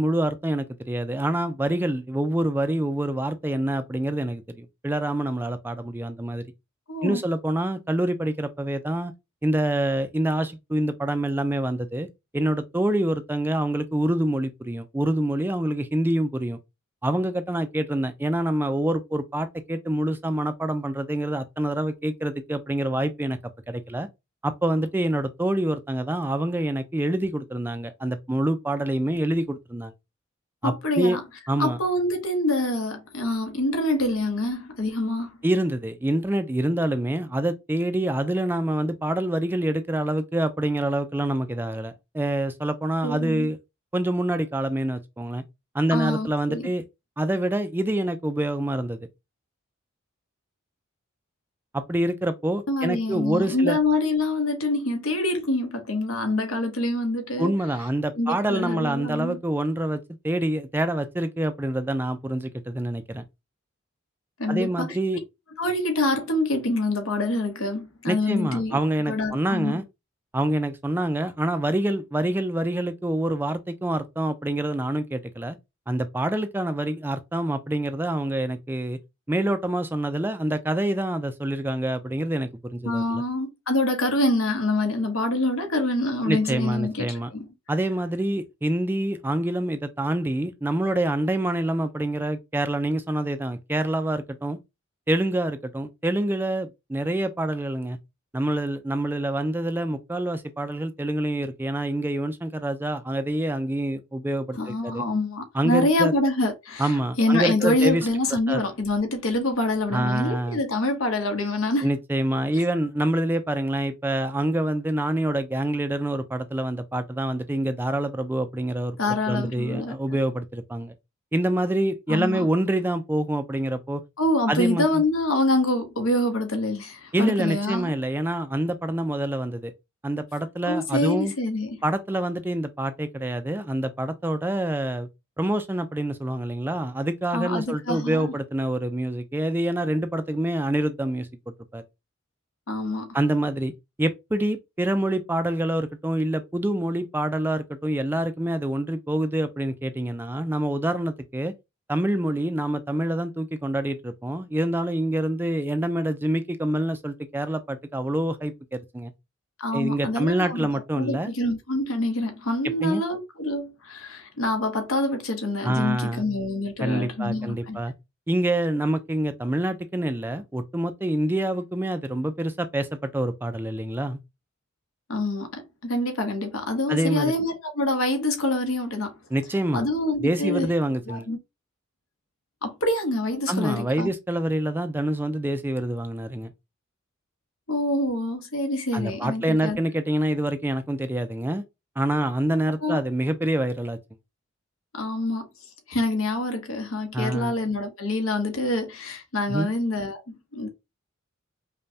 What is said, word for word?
முழு அர்த்தம் எனக்கு தெரியாது. ஆனா வரிகள் ஒவ்வொரு வரி, ஒவ்வொரு வார்த்தை என்ன அப்படிங்கிறது எனக்கு தெரியும். பிழறாம நம்மளால பாட முடியும் அந்த மாதிரி. ஓ! இன்னும் சொல்லப்போனா கல்லூரி படிக்கிறப்பவே தான் இந்த இந்த ஆஷிக் டூ இந்த படம் எல்லாமே வந்தது. என்னோட தோழி ஒருத்தங்க அவங்களுக்கு உருது மொழி புரியும். உருது மொழி அவங்களுக்கு ஹிந்தியும் புரியும். அவங்க கிட்ட நான் கேட்டிருந்தேன். ஏன்னா நம்ம ஒவ்வொரு ஒரு பாட்ட கேட்டு முழுசா மனப்பாடம் பண்றதுங்கிறது அத்தன தடவ கேட்கறதுக்கு அப்படிங்கிற வாய்ப்பு எனக்கு அப்ப கிடைக்கல. அப்ப வந்துட்டு என்னோட தோழி ஒருத்தங்க தான் அவங்க எனக்கு எழுதி குடுத்திருந்தாங்க. அந்த முழு பாடலையுமே எழுதி குடுத்திருந்தாங்க. அப்படியா? அப்படியே ஆமா. அப்போ வந்துட்டு இந்த அ இன்டர்நெட் இல்லையாங்க அதிகமா? இருந்தது. இன்டர்நெட் இருந்தாலுமே, அத தேடி அதுல நாம வந்து பாடல் வரிகள் எடுக்கிற அளவுக்கு அப்படிங்கிற அளவுக்குலாம் நமக்கு இது ஆகல. அ சொல்லப்போனா ஓ! அது கொஞ்சம் முன்னாடி காலமேன்னு வச்சுக்கோங்களேன். அந்த ஆ நேரத்துல சரி. வந்துட்டு அத விட இது எனக்கு உபயோகமா இருந்தது. அப்படி இருக்கிறப்போ, எனக்கு பரவாயில்லையேங்க. ஒரு சில இந்த மாரிலாம் வந்துட்டு நீங்க தேடி இருக்கீங்க பார்த்தீங்களா? அந்த காலத்திலயும் வந்துட்டு உண்மதான். அந்த பாடல் கண்டிப்பால நம்மள அந்த இல்லாம. அளவுக்கு ஒன்ற வச்சு தேடி தேட வச்சிருக்கு அப்படின்றத நான் புரிஞ்சுகிட்டதுன்னு நெனைக்கிறேன். அதே கண்டிப்பா. மாதிரி நீங்க உங்க தோழிகிட்ட அர்த்தம் கேட்டீங்களா அந்த பாடல்களுக்கு? அது நிச்சயமா. வந்துட்டு அவங்க எனக்கு இதோட சொன்னாங்க. அர்த்தம் அவங்க எனக்கு சொன்னாங்க. ஆனா வரிகள் வரிகள் வரிகளுக்கு ஒவ்வொரு வார்த்தைக்கும் அர்த்தம் அப்படிங்கிறத நானும் கேட்டுக்கல. அந்த பாடலுக்கான வரி அர்த்தம் அப்படிங்கிறத அவங்க எனக்கு மேலோட்டமா சொன்னதுல, அந்த கதை தான் அத சொல்லியிருக்காங்க அப்படிங்கிறது எனக்கு ஆ புரிஞ்சது அதுல. அதோட கரு என்ன? அந்த மாரி அந்த பாடலோட கரு என்ன? அப்படின்னு சொல்லி நிச்சயமா, நீங்க நிச்சயமா. கேட்டிருக்கீங்க. அதே மாதிரி ஹிந்தி, ஆங்கிலம் இத தாண்டி நம்மளுடைய அண்டை மாநிலம் அப்படிங்கிற கேரளா நீங்க சொன்னதே தான். கேரளாவா இருக்கட்டும், தெலுங்கா இருக்கட்டும். தெலுங்குல நெறைய பாடல்களுங்க. நம்மளல் நம்மளுல வந்ததுல முக்கால்வாசி பாடல்கள் தெலுங்குலயும் இருக்கு. ஏன்னா, இங்க யுவன் சங்கர் ராஜா அதையே அங்கேயும் ஆ உபயோகப்படுத்தியிருக்காரு. ஆமா. அங்க நெறைய இருக்கிற பாடல்கள். ஆமா. அங்க ஏன்னா என் இருக்கிற தோழிகள் தேவிஸ்ரீ கூடலாம் சண்டை பிரசாத். வரும். இது வந்துட்டு தெலுங்கு பாடல் அப்படிம்பாங்க. இல்ல ஆ. இது தமிழ் பாடல் அப்படிம்பேன் நானு. நிச்சயமா. ஈவன் நம்மளுதிலேயே பாருங்களேன், இப்ப அங்க வந்து நானியோட கேங் லீடர்ன்னு ஒரு படத்துல வந்த பாட்டு தான் வந்துட்டு, இங்க தாராள பிரபு அப்படிங்கிற ஒரு படத்துல தாராள வந்துட்டு பிரபுல இருக்கு. உபயோகப்படுத்தியிருப்பாங்க. இந்த மாதிரி எல்லாமே ஆமா. ஒன்றி தான் போகும் அப்படிங்கிறப்போ, ஓ! அப்ப அதே இத மாதிரி வந்து அவங்க அங்க உபயோகப்படுத்தல இல்ல, இல்ல. படுத்தலையா? நிச்சயமா இல்ல. ஏன்னா, அந்த படம் தான் முதல்ல வந்தது. அந்த படத்துல ஓ! சரி, அதுவும் சரி. படத்துல வந்துட்டு இந்த பாட்டே கிடையாது. அந்த படத்தோட ப்ரமோஷன் அப்படின்னு சொல்லுவாங்க இல்லைங்களா? ஆ அதுக்காகன்னு சொல்லிட்டு அதுக்காக. உபயோகப்படுத்தின ஒரு மியூசிக். அது ஏன்னா ரெண்டு படத்துக்குமே அனிருத் தான் மியூசிக் போட்டிருப்பாரு. ஆமா. அந்த மாதிரி. எப்படி பிற மொழி பாடல்களா இருக்கட்டும், இல்ல புது மொழி பாடலா இருக்கட்டும், எல்லாருக்குமே அது ஒன்றி போகுது அப்படின்னு கேட்டீங்கன்னா, நம்ம உதாரணத்துக்கு தமிழ் மொழி நாம தமிழ தான் தூக்கி கொண்டாடிட்டு இருப்போம். இருந்தாலும் இங்கருந்து "எண்டமேட ஜிமிக்கி கம்மல்னு" சொல்லிட்டு கேரளா பாட்டுக்கு அவ்வளோ ஹைப் கிடைச்சுங்க. ஆமா. இங்க அதெல்லாம் நான் தமிழ்நாட்டுல மட்டும் பத்தாவது இல்ல. படிக்கிறப்போன்னு நெனைக்கிறேன். அந்த எப்படிங்க? அளவுக்கு ஒரு நான் அப்ப பத்தாவது படிச்சுட்டு இருந்தேன். ஆ. ஜிமிக்கி கம்மல் வந்துட்டு கண்டிப்பா, ட்ரெண்டிங் ஆன கண்டிப்பா. டைம்ல. இங்க நமக்கு இங்க தமிழ்நாட்டுக்குன்னு இல்ல, ஒட்டுமொத்த இந்தியாவுக்குமே அது ரொம்ப பெருசா பேசப்பட்ட ஒரு பாடல் இல்லைங்களா? ஆமா. கண்டிப்பா, கண்டிப்பா. அதுவும் அதே சரி, அதே மாதிரி மாரி நம்மளோட வைத்து ஸ்கூலவரியும் அப்படிதான். நிச்சயமா. அதுவும் வந்துட்டு தேசிய விருதே வாங்குச்சுங்க. அப்படியாங்க வைத்து ஆமா. ஸ்கூலவரிக்கா? வைதிஸ் கலவரையில தான் தனுஷ் வந்து தேசிய விருது வாங்குனாருங்க. ஓ! சரி, அந்த சரி. எனக்கு பாட்டுல என்ன தெரியாது. இருக்குன்னு கேட்டீங்கன்னா, இதுவரைக்கும் எனக்கும் தெரியாதுங்க. ஆனா, அந்த நேரத்துல அது மிகப்பெரிய வைரல் ஆச்சுங்க. ஆமா. எனக்கு ஞாபகம் இருக்கு. அ ஆ. கேரளால என்னோட பள்ளியில வந்துட்டு நாங்க ம்ஹ்ம். வந்து இந்த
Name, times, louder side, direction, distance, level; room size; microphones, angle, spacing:
voice 1, 0.0-6.4 7.0-9.1 9.4-12.1 12.3-16.6 17.0-23.4 23.7-24.1 24.4-29.9 30.6-31.2 31.5-31.8 35.4-43.6 43.9-45.4 45.7-46.8 47.2-49.0 51.7-53.8 57.4-63.2 64.5-65.2 68.1-69.8 70.3-75.6 75.9-79.0 79.3-83.2 86.3-87.3 87.7-94.6 95.1-98.0 98.3-105.0 105.5-106.1 106.8-108.1 108.5-108.6 109.9-110.6 111.8-120.9 121.3-124.0 124.5-125.0 127.1-129.7 130.0-131.3 131.8-135.1 135.4-141.3 141.7-141.8 143.1-143.7 144.0-151.5 151.9-159.1 159.7-161.3 162.8-163.0 165.6-166.2 166.8-167.9 168.3-174.2 176.9-177.3 179.3-179.8 180.2-181.3 183.5-186.5 188.9-191.6 192.0-194.0 197.1-197.5 199.5-199.7, right 1 dB, 10° right, 0.3 m, -26 dB
voice 2, 6.9-7.2 30.6-31.2 31.6-35.4 43.0-43.5 45.9-46.7 52.7-57.5 58.1-59.4 64.4-65.0 65.6-68.8 69.1-69.8 82.9-87.5 104.6-111.9 119.0-120.2 122.1-122.5 124.2-127.9 130.6-131.8 137.3-138.3 142.7-143.2 159.6-160.7 161.0-167.8 175.1-179.1 179.7-180.7 181.1-181.4 182.6-184.1 187.7-189.8 192.8-193.0 194.9-195.5 195.9-200.7, left 2 dB, 85° left, 1.0 m, -26 dB
5.2 x 2.2 x 2.7 m
head